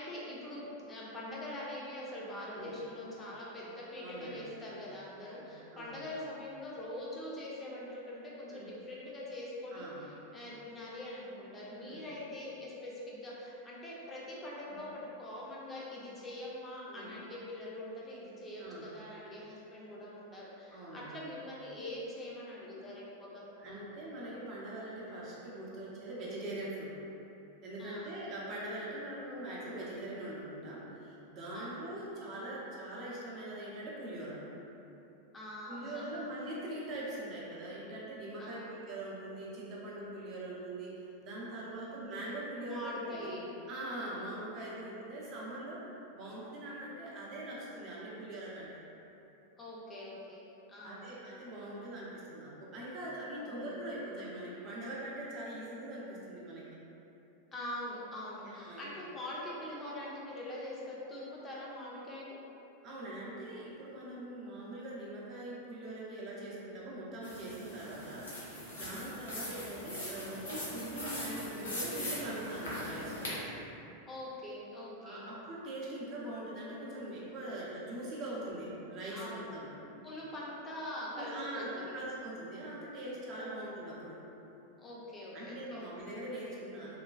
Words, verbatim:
అయితే ఇప్పుడు ఆహ్, పండగలనేవి అసలు హ్మ్. భారతదేశంలో చాలా పెద్ద పీటనే అవునండి. వేస్తారు గదా! అందరూ. పండగల అవునండి. సమయంలో రోజూ చేసే వంటల కంటే కొంచెం డిఫరెంట్‌గా చేసుకోవటం ఆ! ఆహ్, తినాలి అని అనుకుంటారు. మీరైతే స్పెసిఫిక్‌గా అంటే ప్రతి పండగలో హ్మ్. ఒకటి కామన్‌గా ఇది చెయ్యమ్మా అని హ్మ్. అడిగే పిల్లలు ఉంటారు. ఇది చేయొచ్చు ఆ! కదా! అని అడిగే హస్బెండ్ గూడా ఉంటారు. అవును. అట్లా మిమ్మల్ని ఏం చేయమని అడుగుతారు ఎక్కువగా? అంటే మనకి పండగలంటే ఫస్ట్ గుర్తొచ్చేది వెజిటేరియన్ ఫుడ్. ఆ! ఎందుకంటే ఆహ్, పండగలంటే మనము మాక్సిమం వెజిటేరియనే వండుకుంటాం. అవును. దాంట్లో చాలా చాలా ఇష్టమైనదేంటంటే పులిహోర. ఆ! పులిహోరలో మళ్ళీ మూడు టైప్స్ ఉంటాయి కదా! ఏంటంటే నిమ్మకాయ అవును. పులిహోర ఉంటుంది, చింతపండు పులిహోర ఉంటుంది. దాని తర్వాత హ్మ్. మ్యాంగో పులిహోర కూడా ఉంటుంది. మామిడికాయి. ఆ! మామిడికాయతో ఉంటుంది. అది సమ్మర్‌లో బావుంటుంది. నాకంటే అదే నచ్చుతుంది అన్ని పులిహోర కంటే. ఓకే. ఓకే. ఆ! అదే, అది బావుంటుందనిపిస్తుంది నాకు. ఇంకా అది అవి తొందరగా కూడా అయిపోతాయి మనకి. పండగ కంటే చాలా ఈజీ కూడా అనిపిస్తుంది మనకి. అవును. అవును. ఆ! అంటే మామిడికాయ పులిహోర అంటే మీరెలా జేస్తారు? తురుముతారా మామిడికాయని? అవునండి. అంటే ఇప్పుడు మనము మామూలుగా నిమ్మకాయ పులిహోరకి ఎలా చేసుకుంటామో మొత్తం అది చేసిన తర్వాత, దాని తర్వాత ఏంటంటే ఆహ్, మొత్తం పులుపు అండ్ పులుపు వేరే కలుపుతాను రైస్. ఓకే. ఆ! ఓకే. అప్పుడు టేస్ట్ ఇంకా బావుంటుంది. అంటే కొంచెం ఎక్కువ ఇట్లా జ్యూసీగా అవుతుంది రైస్ అవును. మొత్తం. పులుపంతా పుల్ ఆ! కలిసిపోతది. కలిసిపోతుంది. అంత టేస్ట్ చాలా బావుంటుందప్పుడు. ఓకే. ఓకే. అంటే నేను ఓకే. మా మమ్మీ దగ్గరే నేర్చుకున్నాను.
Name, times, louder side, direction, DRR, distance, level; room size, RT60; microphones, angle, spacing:
voice 1, 0.0-23.4 27.8-28.2 31.5-31.8 35.3-36.1 38.4-38.7 41.8-42.0 42.6-43.4 49.6-51.1 53.4-53.7 57.5-62.4 67.7-67.9 68.8-69.0 74.1-75.3 79.1-79.5 80.0-81.9 83.4-83.6 84.8-85.8, left 1 dB, 15° left, -6 dB, 0.6 m, -43 dB
voice 2, 4.0-4.4 5.3-6.1 8.5-8.7 9.7-10.0 11.8-12.0 14.7-14.8 16.9-17.1 18.6-18.9 20.7-21.2 23.6-27.0 27.6-34.4 35.7-43.3 43.7-45.8 46.1-48.8 50.8-56.8 58.4-59.0 62.8-68.3 68.7-73.3 75.0-79.7 81.1-84.2 85.3-87.0, right 1 dB, 35° right, -6 dB, 0.6 m, -42 dB
sound 1, 67.2-73.4, left 1 dB, 70° left, 0.7 m, -41 dB
3.1 x 2.2 x 2.3 m, 3.0 s
figure-of-eight pair, 90°, 0 cm